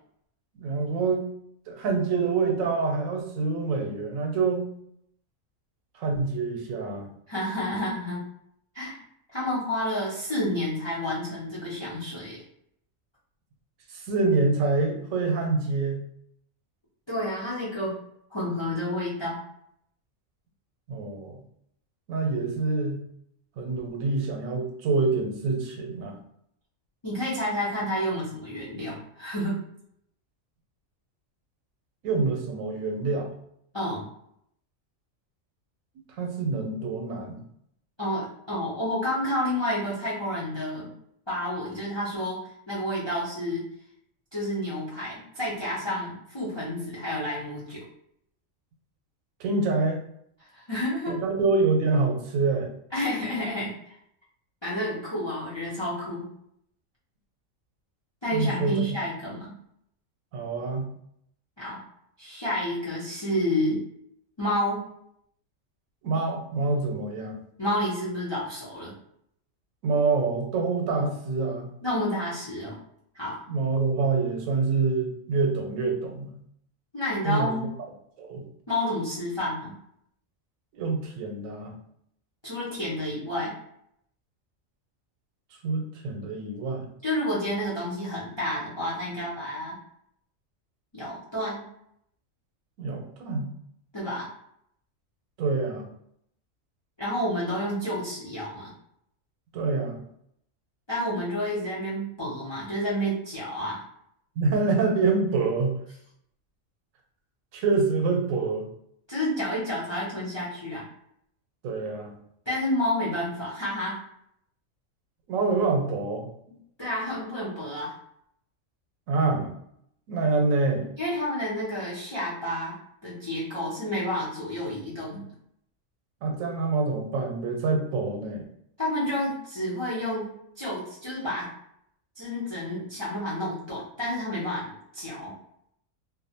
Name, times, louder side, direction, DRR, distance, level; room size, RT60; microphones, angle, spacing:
voice 1, 0.5-1.3 1.7-4.7 5.9-7.1 13.9-16.0 20.9-21.4 22.1-23.0 23.6-26.2 32.0-33.3 36.2-37.4 49.4-50.0 51.1-52.7 58.3-58.9 60.3-60.9 66.0-67.3 69.8-71.7 73.5-76.3 77.2-77.5 78.2-78.4 80.7-81.7 85.6-86.9 92.8-93.5 95.4-95.9 99.5-100.0 104.4-105.7 107.5-108.7 111.6-112.1 115.3-116.3 119.1-119.5 120.1-120.9 126.2-128.5, right 3 dB, 90° right, 3 dB, 1.0 m, -26 dB
voice 2, 7.3-8.2 8.7-9.0 9.3-12.4 17.1-18.0 18.3-19.4 22.4-22.5 27.0-29.6 33.7-34.0 38.0-40.9 41.3-42.4 42.7-43.7 44.3-47.8 50.4-51.2 52.9-54.0 54.6-56.3 58.2-59.5 61.6-61.8 62.2-63.8 64.4-64.9 67.6-68.9 71.8-72.8 73.1-73.4 76.9-77.7 78.7-79.7 82.4-83.5 87.0-89.8 90.9-91.6 93.9-94.3 97.0-98.7 100.9-103.8 109.1-110.8 112.5-114.0 116.8-118.0 121.0-125.3 128.8-131.5 132.2-135.3, left 1 dB, 35° left, -7 dB, 0.4 m, -30 dB
2.5 x 2.1 x 2.7 m, 0.72 s
omnidirectional pair, 1.4 m